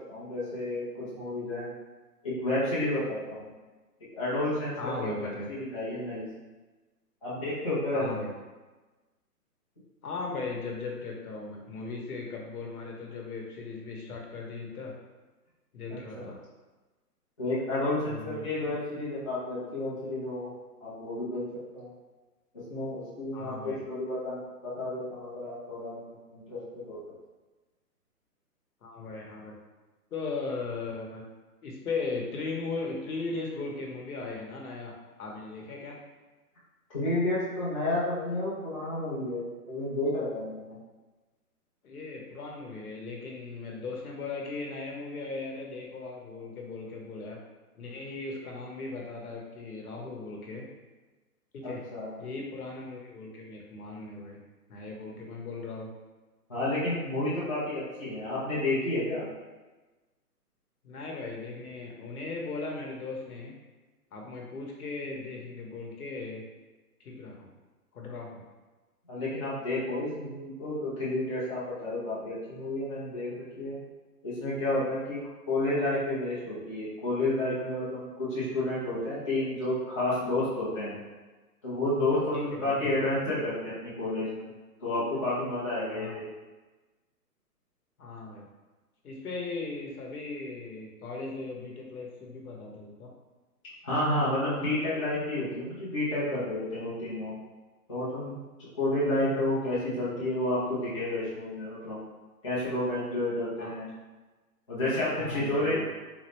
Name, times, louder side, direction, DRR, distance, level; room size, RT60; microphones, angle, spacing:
voice 1, 0.1-1.7 2.2-3.5 4.1-6.3 7.2-8.1 15.9-16.3 17.4-20.5 20.8-21.4 21.7-21.9 22.7-27.0 36.9-40.8 51.6-52.2 56.5-59.3 69.1-73.8 74.2-75.2 75.5-80.9 81.6-84.4 84.8-86.3 93.8-97.3 97.9-98.3 98.6-102.0 102.4-103.9 104.7-105.9, left 1 dB, 20° left, -11 dB, 0.5 m, -31 dB
voice 2, 4.8-5.5 7.9-8.3 10.0-14.9 15.7-16.3 18.1-18.5 23.3-23.8 28.8-29.5 30.1-31.2 31.6-34.9 35.2-36.0 41.8-47.4 47.8-50.7 51.5-51.8 52.2-54.4 54.7-55.9 60.8-63.5 64.1-66.4 67.0-67.5 67.9-68.4 82.3-82.9 85.9-86.2 88.0-88.4 89.0-93.1 103.6-103.7 105.1-105.9, left 3 dB, 65° left, -1 dB, 0.9 m, -38 dB
3.8 x 2.0 x 3.0 m, 1.2 s
hypercardioid pair, 155°, 47 cm